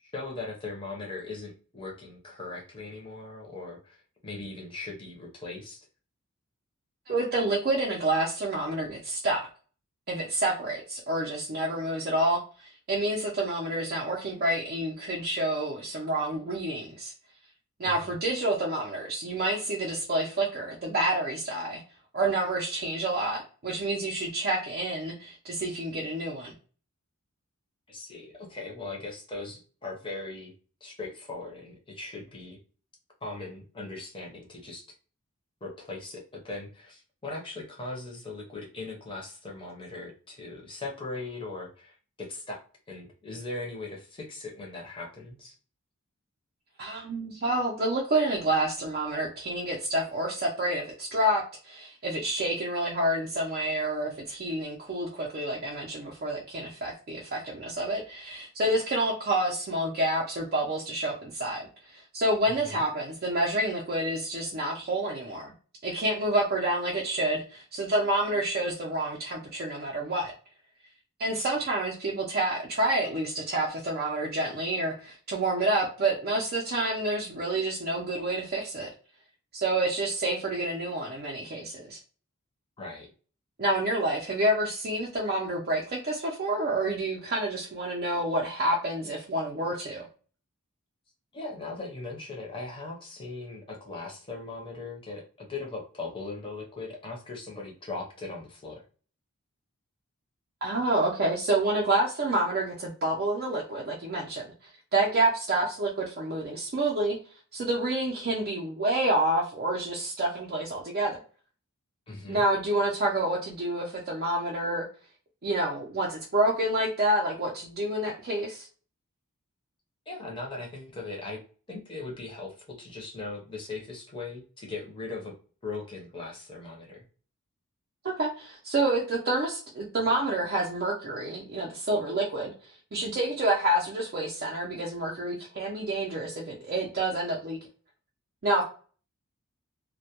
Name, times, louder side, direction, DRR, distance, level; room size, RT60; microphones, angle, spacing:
voice 1, 0.0-5.9 17.8-18.2 27.9-30.5 30.8-32.6 33.2-34.8 35.6-42.6 42.9-45.5 62.5-62.8 71.3-71.6 82.8-83.1 91.3-98.8 112.1-112.4 120.1-121.4 121.7-125.3 125.6-127.0, left 3 dB, 25° left, -1 dB, 0.6 m, -39 dB
voice 2, 7.1-9.5 10.1-17.1 17.8-21.8 22.1-26.5 46.8-65.5 65.8-70.3 71.2-78.9 79.5-82.0 83.6-90.1 100.6-107.2 107.5-111.2 112.3-114.9 115.4-118.7 128.0-137.6 138.4-138.6, right 1 dB, 45° right, -3 dB, 0.4 m, -28 dB
2.2 x 2.1 x 2.8 m, 0.39 s
head